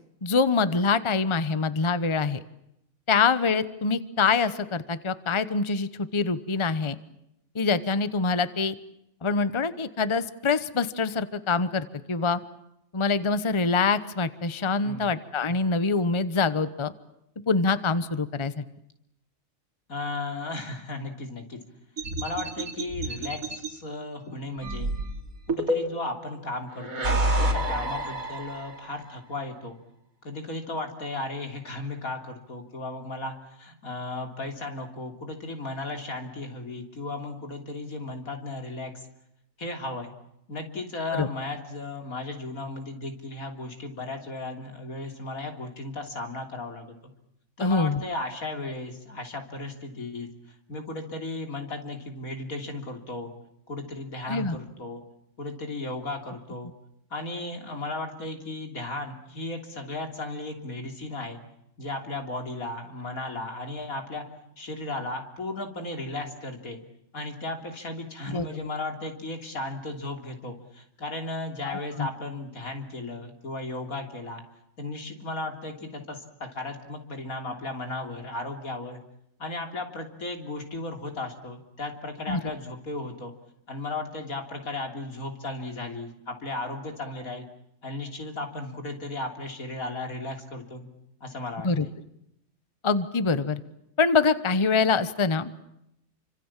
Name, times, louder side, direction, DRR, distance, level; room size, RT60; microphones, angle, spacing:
voice 1, 0.2-2.4 3.1-6.9 7.5-8.7 9.2-12.4 12.9-16.9 17.5-18.6 41.1-41.3 47.6-48.0 54.3-54.6 68.3-68.4 71.6-72.1 82.3-82.4 91.6-91.8 92.8-93.6 94.0-95.5, left 4 dB, 25° left, 14 dB, 1.0 m, -25 dB
voice 2, 14.8-15.1 19.9-21.6 22.2-24.9 25.5-29.8 30.2-38.9 39.6-40.1 40.5-47.1 47.6-53.3 53.7-55.0 55.4-56.7 57.1-61.4 61.8-64.2 64.6-66.8 67.1-74.4 74.8-79.0 79.4-83.3 83.7-87.5 87.8-90.9 91.2-91.9, left 2 dB, 80° left, 4 dB, 3.7 m, -35 dB
sound 1, 22.0-23.7 24.6-26.1 26.8-28.9, right 1 dB, 85° right, 3.2 m, -28 dB
29.0 x 25.5 x 7.4 m, 0.80 s
omnidirectional pair, 1.4 m